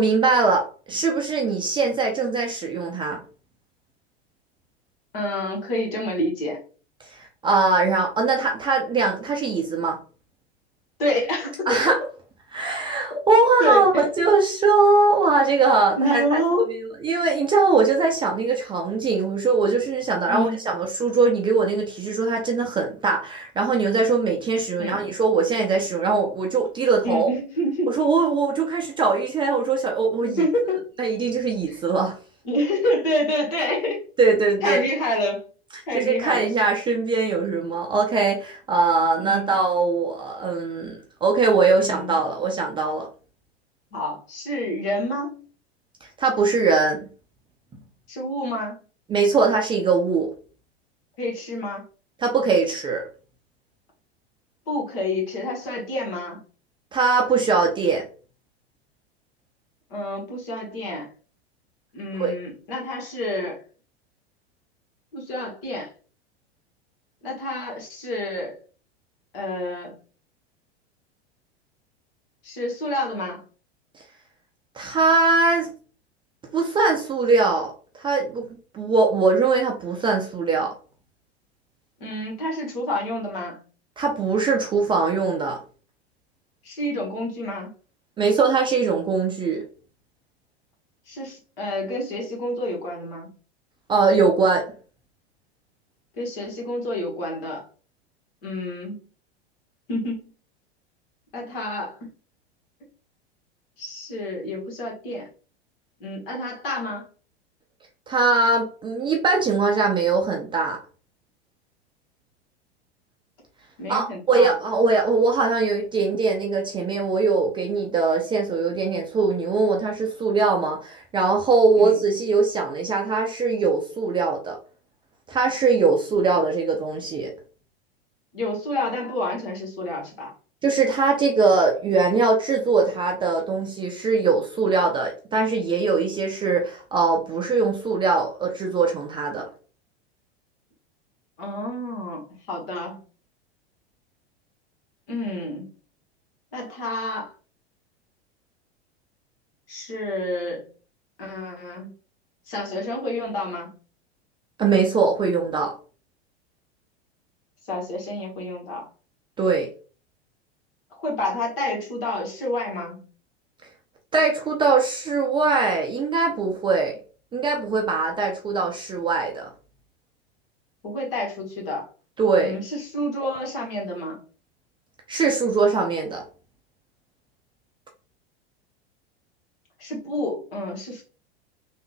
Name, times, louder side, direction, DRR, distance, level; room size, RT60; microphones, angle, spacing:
voice 1, 0.0-3.2 7.2-10.0 11.7-12.0 12.5-16.4 16.7-27.3 27.9-30.4 31.0-32.1 34.2-34.8 35.7-43.1 46.2-47.1 49.1-50.3 52.2-53.0 56.9-58.0 62.2-62.3 74.8-75.7 76.5-77.7 78.0-78.5 78.7-80.7 84.0-85.6 88.2-89.6 93.9-94.7 108.1-110.8 113.9-124.6 125.3-127.3 130.6-139.5 154.6-155.7 159.4-159.7 164.1-166.9 167.3-169.5 172.2-172.6 175.1-176.2, right 4 dB, 15° right, 2 dB, 0.5 m, -21 dB
voice 2, 5.1-6.6 11.0-12.0 13.1-13.2 13.6-14.0 16.0-16.7 20.3-20.6 24.8-25.0 27.0-28.1 30.2-30.8 31.7-31.8 32.4-34.0 34.6-35.4 35.9-36.5 39.2-39.5 41.8-42.1 43.9-45.4 48.1-48.8 51.2-51.8 54.7-56.4 59.9-61.1 61.9-63.6 65.1-65.9 67.2-68.6 69.3-69.9 72.4-73.4 82.0-83.6 86.6-87.7 91.1-93.3 96.2-97.6 98.4-99.0 99.9-100.2 101.3-102.1 103.8-105.3 106.0-107.0 113.8-114.6 121.8-121.9 128.3-130.3 141.4-143.0 145.1-145.7 146.5-147.3 149.7-150.7 151.2-151.9 152.5-153.7 157.7-158.9 161.0-163.1 170.8-171.9 172.4-174.2 179.8-181.0, left 1 dB, 60° left, -1 dB, 1.7 m, -28 dB
3.3 x 2.6 x 3.3 m, 0.38 s
figure-of-eight pair, 90°, 32 cm